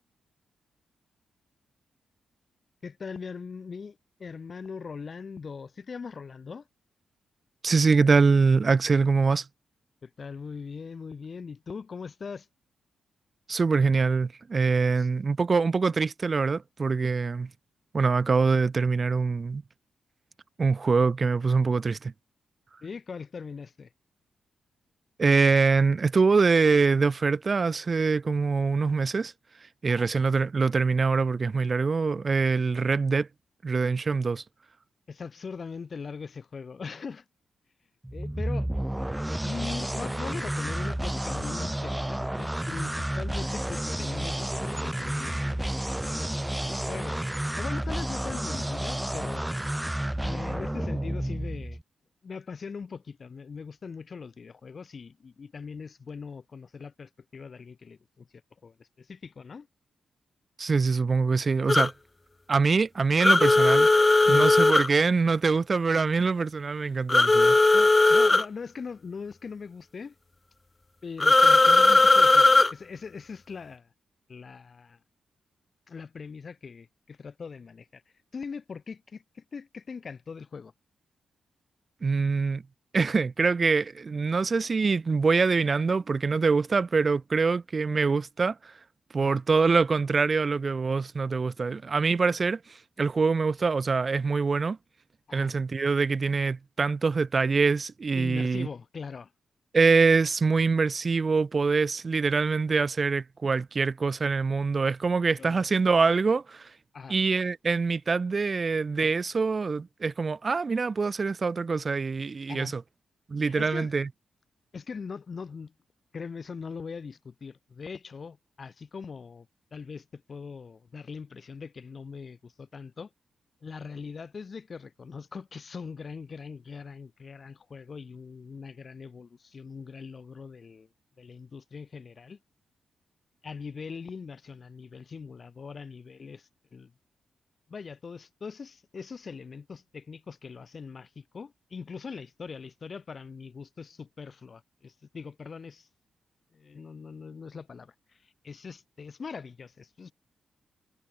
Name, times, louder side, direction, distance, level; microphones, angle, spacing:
voice 1, 2.8-6.7 10.0-12.5 15.0-15.1 22.8-23.9 29.9-30.1 35.1-37.2 38.1-38.7 39.4-47.2 47.6-49.5 50.2-51.8 52.2-58.3 58.6-59.7 64.2-64.5 67.7-70.2 71.0-73.9 74.3-75.0 75.9-78.0 78.3-80.7 89.2-89.4 95.3-95.5 98.1-99.3 105.4-105.7 106.9-107.2 112.5-112.7 113.4-113.9 114.7-115.7 116.1-123.1 123.6-130.9 131.2-132.4 133.4-136.9 137.7-145.9 146.5-150.1, left 5 dB, 45° left, 5.5 m, -41 dB
voice 2, 7.6-9.4 13.5-17.5 17.9-19.6 20.6-22.1 25.2-29.3 29.8-33.3 33.6-34.4 60.6-61.9 62.5-63.9 64.3-67.6 82.0-82.6 82.9-88.7 89.1-94.8 95.3-98.7 99.7-106.7 107.1-112.8 113.3-114.1, right 4 dB, 40° right, 1.4 m, -24 dB
sound 1, 38.0-51.8, right 1 dB, 10° right, 1.2 m, -31 dB
sound 2, 61.7-61.9 63.2-64.9 67.1-68.5 71.2-72.7, left 2 dB, 20° left, 0.3 m, -18 dB
cardioid pair, 95°, 0 cm